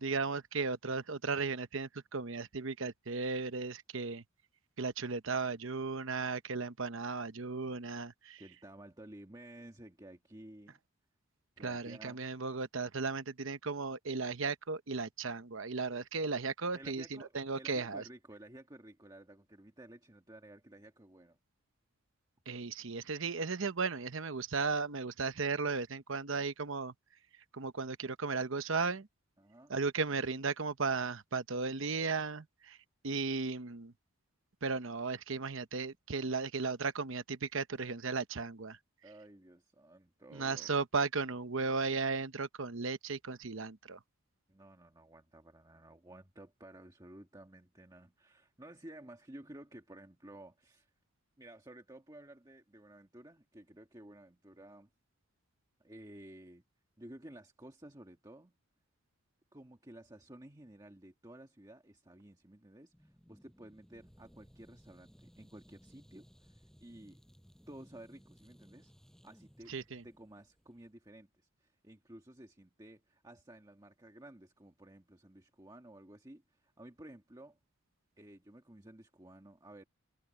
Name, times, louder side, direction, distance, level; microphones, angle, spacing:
voice 1, 0.0-4.2 4.8-8.4 11.6-18.0 22.5-26.9 27.5-29.1 29.7-32.8 33.0-33.9 34.6-38.8 40.3-44.0 69.7-70.0, right 4 dB, 60° right, 0.9 m, -35 dB
voice 2, 8.4-10.8 11.6-12.2 16.7-21.4 29.4-29.7 39.0-40.7 44.5-50.9 51.4-54.9 55.8-56.6 57.0-58.5 59.5-67.2 67.7-68.9 69.2-69.7 70.0-77.6 78.2-79.8, right 1 dB, 15° right, 1.6 m, -54 dB
sound 1, 62.9-70.9, equal, ahead, 6.2 m, -62 dB
head